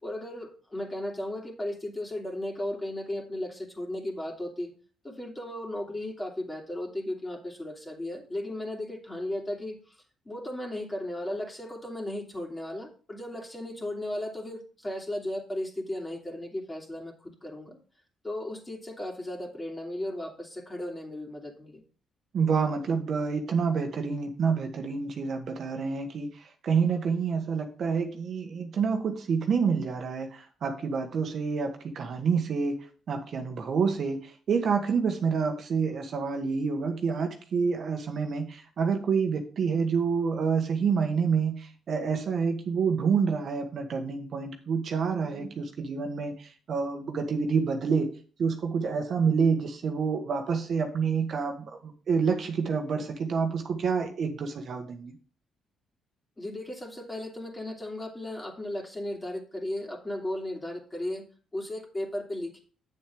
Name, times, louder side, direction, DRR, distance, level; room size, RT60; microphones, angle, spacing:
voice 1, 0.0-4.7 5.0-10.0 10.2-17.8 18.2-21.8 56.4-61.2 61.5-62.6, left 1 dB, 15° left, 0 dB, 2.7 m, -35 dB
voice 2, 22.3-48.1 48.4-55.2, right 5 dB, 60° right, 4 dB, 1.4 m, -28 dB
8.4 x 7.6 x 3.6 m, 0.39 s
cardioid pair, 90°, 0 cm